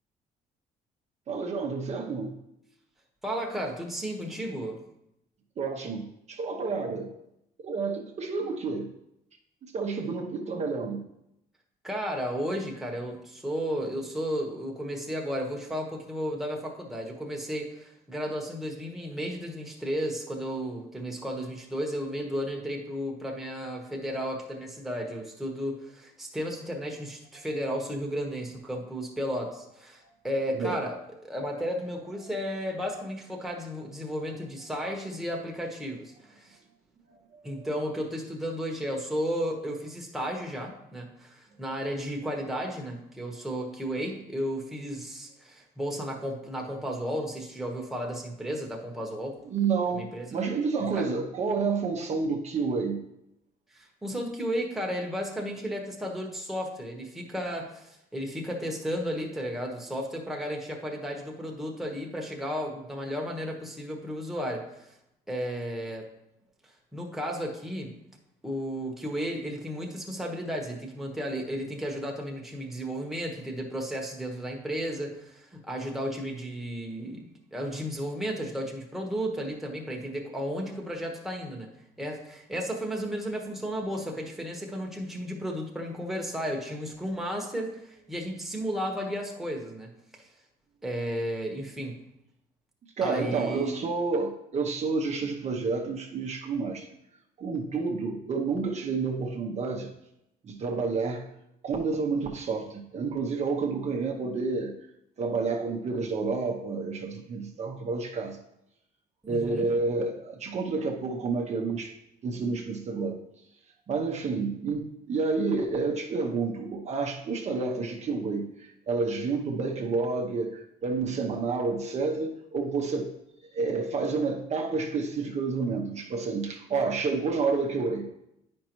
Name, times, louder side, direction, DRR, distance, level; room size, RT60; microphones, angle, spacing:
voice 1, 1.3-2.4 5.6-7.1 7.6-8.9 9.6-11.0 30.5-30.8 37.1-37.7 49.5-53.0 93.0-96.9 97.4-99.9 100.4-101.2 101.6-104.7 105.2-108.4 109.3-111.9 112.2-113.2 113.9-123.1 123.4-128.1, right 4 dB, 40° right, 1 dB, 0.8 m, -29 dB
voice 2, 3.2-4.8 11.8-30.9 31.2-36.6 37.4-49.4 49.9-50.2 50.8-51.0 53.7-64.9 65.3-66.1 66.9-67.9 68.4-81.7 82.0-90.3 90.8-92.0 93.0-93.7 109.2-109.7, equal, ahead, 0 dB, 1.2 m, -33 dB
9.3 x 5.2 x 3.0 m, 0.82 s
cardioid pair, 110°, 17 cm